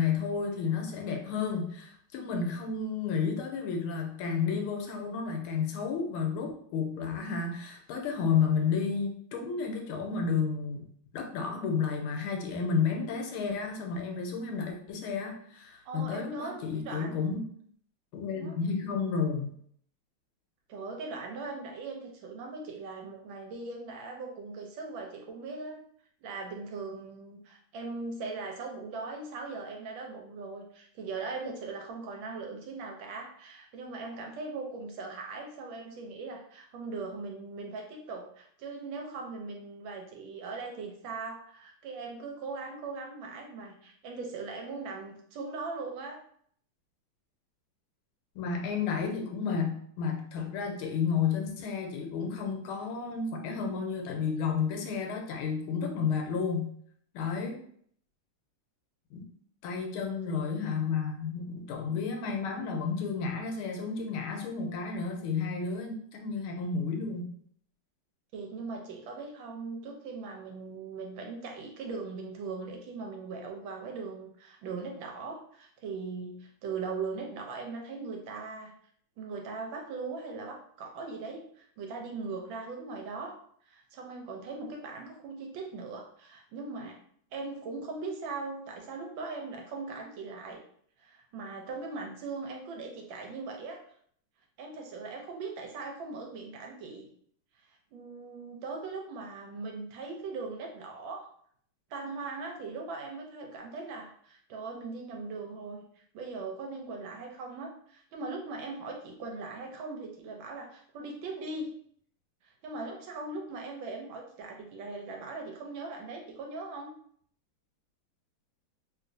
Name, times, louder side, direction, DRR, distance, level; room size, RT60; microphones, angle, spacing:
voice 1, 0.0-10.8 11.1-17.4 18.1-19.5 48.3-56.7 57.1-57.6 59.1-59.3 59.6-67.3, left 5 dB, 85° left, 2 dB, 1.5 m, -31 dB
voice 2, 15.8-17.2 18.3-18.6 20.7-25.8 26.2-46.2 60.3-60.4 68.3-78.7 79.2-87.0 87.3-90.6 91.0-93.8 94.6-97.1 97.6-101.3 101.9-111.7 112.4-116.9, right 3 dB, 75° right, 1 dB, 1.3 m, -40 dB
3.0 x 2.9 x 2.5 m, 0.62 s
omnidirectional pair, 2.3 m